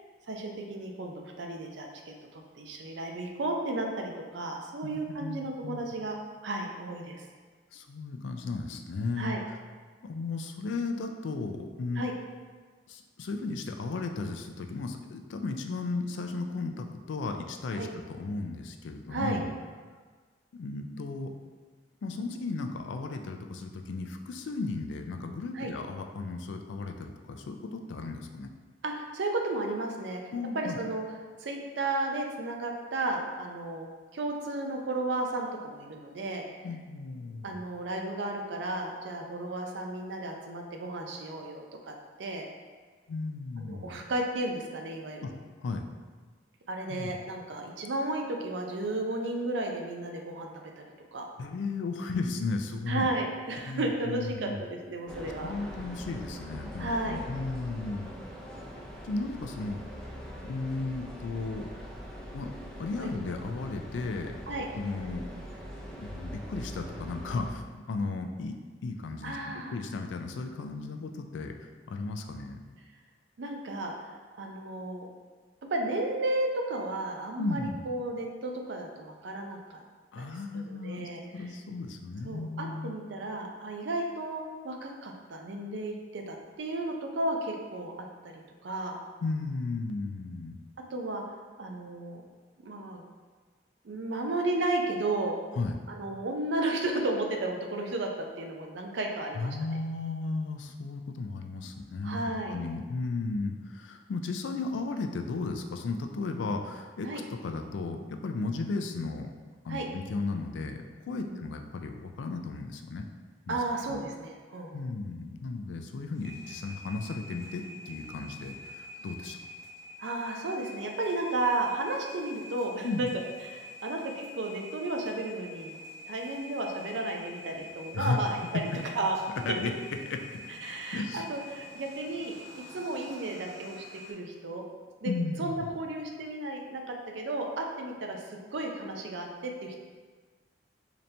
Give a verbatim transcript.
最終的に今度ふたりでじゃあチケット取って一緒にライブ行こうってなったりとか、そういう感じの友達が、はい、多いです。そういう感じなんですね。はい。あの、それだと、うん、はい。そそういう風にして会われたりする時、まあ、す多分一番最初のコンタクトはいち対いちはい。だと思うんですけれどはい。も、うんと、まあ、その次になんか会われたりとかする時に、複数人でなんかグループであはい。わあの、そう会われたりとか、そういうことってあるんですかね？あ、そういうこともありますね。やっぱりその、ツイッターで繋がった、あの、共通のフォロワーさんとかもいるので、ほうほあう。の、ライブがあるから、じゃあフォロワーさんみんなで集まってご飯しようよとかって、うーあの、オん。フ会っていうんですかね、いわゆる。あ、はい。あれで、なんか一番多い時はじゅうごにんぐらいでみんなでご飯食べたりとか。ええ、多いですね、すごい。はい。うん、楽しかったです、でもそれは。それは楽しいですね、ほんとに。はい。うーん。じゃ、なんかその、うーんと、ま、リアはい。ルで会われて、はい。あの、うん、びっくりしたとかなんか、あの、いいいい感じですか？びっくりしたみたいな、そういう感じのことってありますかね？なんか、あの、やっぱり年齢とかはあんまりうん。こうネットとかだと分からなかったりするのああ、で、それそうですよそう、会ってね。みたら、あ、意外と若かった、年齢いってたっていうのとかは結構あったりとか、うーん。あとは、あの、まあ、うん、あまりないけど、はい。あの、女の人だと思ってたら男の人だったっていうのも何回かありましたね。ああ、そういうこともありますね、確はい。かに。うーん。でも実際に会われてどうですか？その例えば はい。X とかだと、やっぱり文字ベースのあのはい。環境なので、声ってのがやっぱりわからないと思うんですよね、皆さああ、ん。そうですね。うん。うん、なので、そういう風に実際に話されてみてっていう感じでどうでしたか？ああ、そうですね。やっぱりなんか話してみると、なんか、うん。あなた結構ネットでは喋るのに、対面では喋らないねみたいな人もまあまあいたりとか。はい。あと、逆にいつもいいねだけ押してくる人、うで、そんなん。交流してみないなかったけど、会ってみたらすっごい話があってっていう人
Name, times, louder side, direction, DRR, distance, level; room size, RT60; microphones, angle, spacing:
voice 1, 0.3-6.2 6.4-7.2 9.2-9.4 12.0-12.1 17.7-17.9 19.1-19.4 25.5-25.7 28.8-30.2 30.5-31.0 31.4-33.9 34.1-36.4 37.4-42.5 43.7-45.3 46.7-50.8 51.1-51.3 52.9-55.5 56.8-57.2 63.0-63.1 64.5-64.7 69.2-69.7 73.4-73.9 74.3-75.1 75.7-79.8 80.2-81.2 82.2-87.9 88.2-89.0 90.9-91.2 91.6-92.2 92.6-93.0 93.8-95.4 95.9-99.6 102.0-102.6 107.0-107.2 108.4-108.5 109.7-109.9 111.1-111.4 113.5-114.9 120.0-123.1 123.4-125.8 126.1-128.6 129.0-129.2 130.5-132.4 132.7-134.6 135.0-135.1 135.4-139.8, right 2 dB, 80° right, 2 dB, 0.5 m, -33 dB
voice 2, 4.8-5.8 7.7-9.3 10.0-12.0 12.9-19.5 20.5-21.3 22.0-28.5 30.3-30.8 36.6-37.6 43.1-44.0 45.2-45.3 45.6-45.9 46.9-47.1 51.4-53.1 53.6-54.6 55.4-58.1 59.0-59.8 60.1-61.7 62.3-62.5 62.8-65.3 66.0-72.6 77.4-77.8 80.1-82.9 89.2-90.6 95.6-95.8 99.3-102.2 102.5-107.1 107.4-109.3 109.6-113.1 113.5-113.6 113.9-114.0 114.7-119.4 122.8-123.1 127.9-128.2 128.5-128.6 129.5-129.7 130.1-130.2 130.9-131.2 135.0-135.7, left 3 dB, 85° left, 5 dB, 0.4 m, -35 dB
sound 1, 55.1-67.5, equal, 5° left, 0.5 m, -43 dB
sound 2, 116.1-134.1, left 1 dB, 20° right, 0.8 m, -46 dB
4.0 x 2.8 x 3.2 m, 1.4 s
head